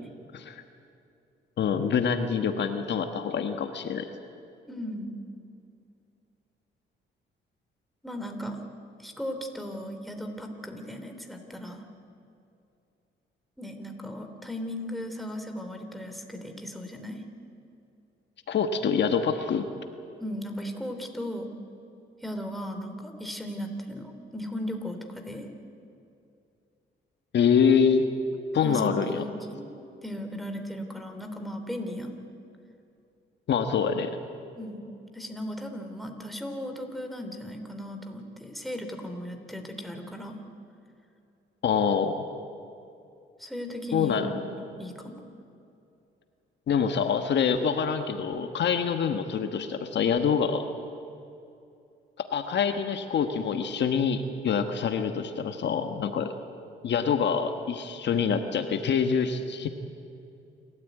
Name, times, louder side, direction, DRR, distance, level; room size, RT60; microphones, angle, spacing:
voice 1, 1.6-4.1 18.5-19.6 27.3-28.0 28.5-29.2 33.5-34.1 41.6-42.2 43.9-44.4 46.7-50.6 52.2-56.3 56.8-59.7, left 6 dB, 60° left, 7 dB, 1.4 m, -25 dB
voice 2, 4.7-5.1 8.0-8.6 9.0-11.8 13.6-17.2 20.2-21.5 22.2-25.5 28.6-29.7 30.0-32.2 34.6-34.8 35.1-40.4 43.4-44.3 44.8-45.2, equal, ahead, 4 dB, 3.3 m, -36 dB
28.0 x 13.5 x 9.3 m, 2.6 s
cardioid pair, 90°, 20 cm